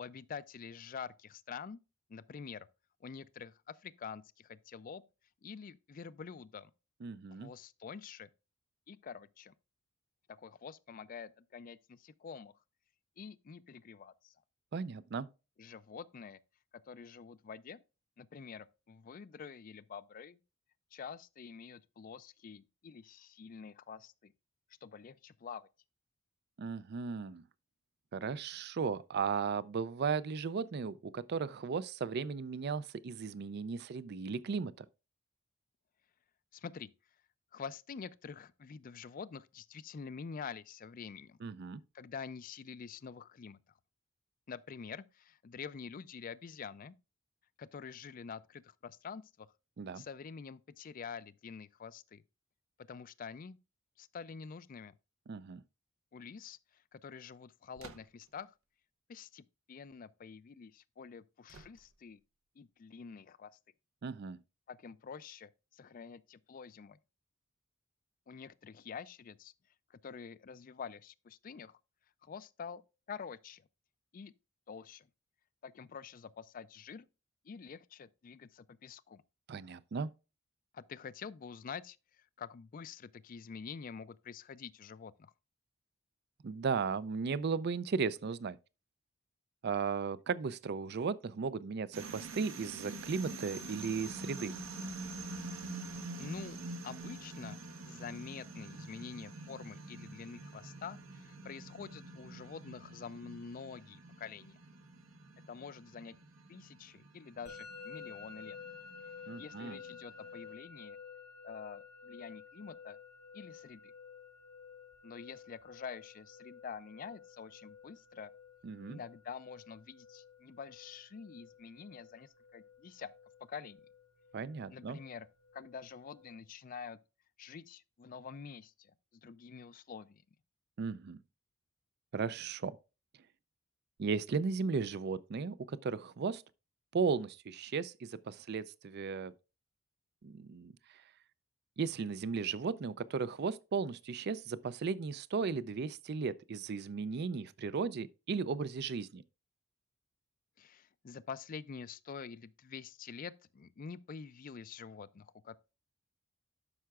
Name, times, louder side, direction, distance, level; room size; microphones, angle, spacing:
voice 1, 0.0-1.8 2.1-2.7 3.0-5.0 5.4-6.7 7.3-8.3 8.9-9.5 10.3-12.5 13.2-14.3 15.6-16.4 16.9-17.8 18.2-20.4 20.9-24.3 24.8-25.7 36.5-36.9 37.5-41.4 41.9-43.6 44.5-47.0 47.6-49.5 49.9-52.2 52.9-53.6 54.0-55.0 56.1-58.5 59.1-62.2 62.6-63.6 64.7-67.0 68.3-69.5 69.9-71.8 72.2-72.8 73.1-73.7 74.1-74.3 74.7-75.1 75.6-77.1 77.4-79.2 80.7-85.3 96.2-96.6 96.8-97.6 97.8-104.6 105.5-106.1 106.5-108.6 109.4-111.0 111.4-113.0 113.3-113.9 115.0-118.3 118.9-123.1 123.5-123.9 124.7-125.3 125.5-127.0 127.4-130.2 150.6-155.6, left 6 dB, 40° left, 0.4 m, -47 dB
voice 2, 7.0-7.5 14.7-15.3 26.6-27.4 28.1-34.7 41.4-41.8 49.8-50.0 55.3-55.6 64.0-64.4 79.5-80.1 86.4-88.6 89.6-94.5 109.3-109.8 118.6-119.0 124.3-125.0 130.8-131.2 132.1-132.8 134.0-136.4 136.9-139.3 140.2-140.7 141.8-149.2, right 5 dB, 50° right, 0.4 m, -36 dB
sound 1, 57.7-58.4 61.5-62.2, right 4 dB, 90° right, 0.7 m, -54 dB
sound 2, 91.9-110.4, right 2 dB, 70° right, 1.0 m, -47 dB
Musical instrument, 107.5-126.4, left 6 dB, 85° left, 1.9 m, -53 dB
12.0 x 5.7 x 2.4 m
head